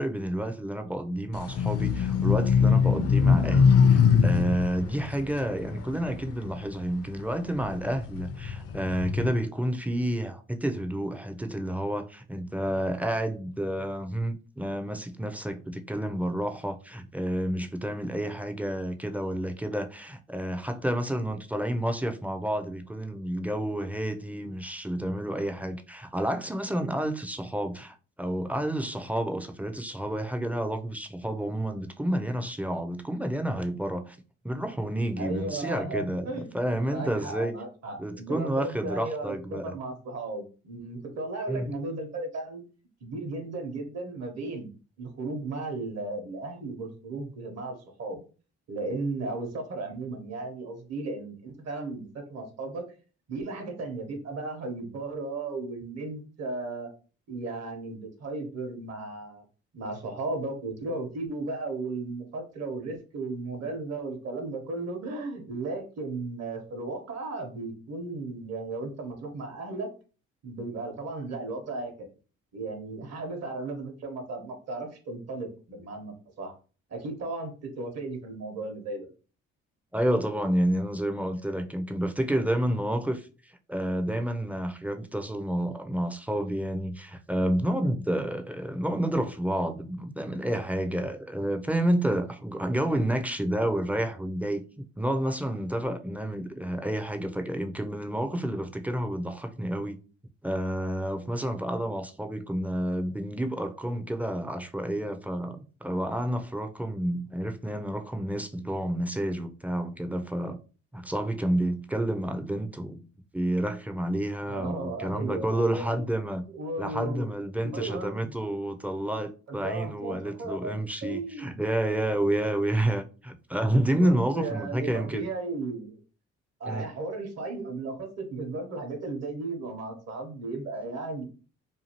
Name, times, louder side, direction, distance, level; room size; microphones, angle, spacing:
voice 1, 0.0-34.2 34.4-37.6 38.0-39.7 41.5-41.7 79.9-94.6 95.0-100.0 100.4-110.6 110.9-113.0 113.3-116.4 116.8-125.3 126.7-126.9, right 1 dB, 5° right, 0.4 m, -30 dB
sound 1, 1.3-6.9 7.4-9.3, left 6 dB, 55° left, 0.5 m, -23 dB
voice 2, 35.2-42.6 43.0-44.7 45.0-48.2 48.7-52.9 53.3-56.9 57.3-59.4 59.7-69.9 70.4-72.1 72.5-76.5 76.9-79.1 114.5-116.1 116.5-117.3 117.6-118.3 119.5-121.6 124.0-126.0 126.6-131.2, right 3 dB, 60° right, 0.9 m, -35 dB
2.7 x 2.3 x 2.9 m
supercardioid pair, 60°, 30 cm